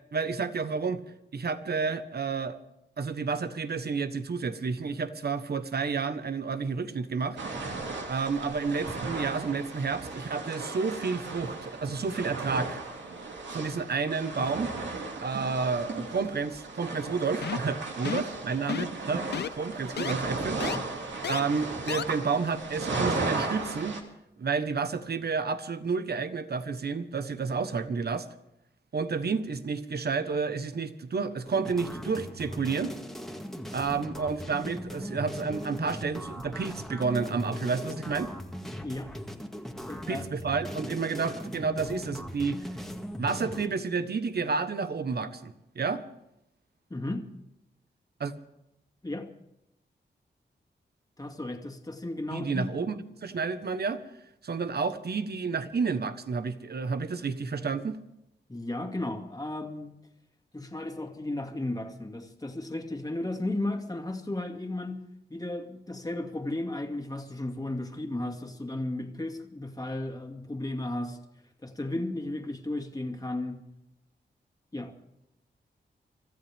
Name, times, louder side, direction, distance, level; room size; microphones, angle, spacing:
voice 1, 0.1-1.0 1.3-2.6 3.0-7.4 8.1-12.8 13.5-14.7 15.2-20.6 21.3-24.0 24.4-28.3 28.9-32.9 33.7-38.3 40.1-42.7 43.2-46.0 48.2-48.3 52.3-54.0 54.4-58.0, right 5 dB, 60° right, 1.3 m, -30 dB
sound 1, 7.4-24.0, right 3 dB, 75° right, 2.6 m, -36 dB
sound 2, 17.4-17.7 18.1-18.3 18.7-19.0 19.3-19.5 20.0-20.1 20.6-20.8 21.2-21.4 21.9-22.0, left 9 dB, 65° left, 0.5 m, -32 dB
sound 3, 31.5-43.7, equal, ahead, 1.9 m, -39 dB
voice 2, 38.8-39.1 39.9-40.2 46.9-47.3 49.0-49.3 51.2-52.7 58.5-59.9 60.5-65.0 65.3-71.2 71.6-73.6 74.7-74.9, left 1 dB, 20° left, 2.3 m, -34 dB
25.0 x 14.0 x 3.6 m
cardioid pair, 65°, 19 cm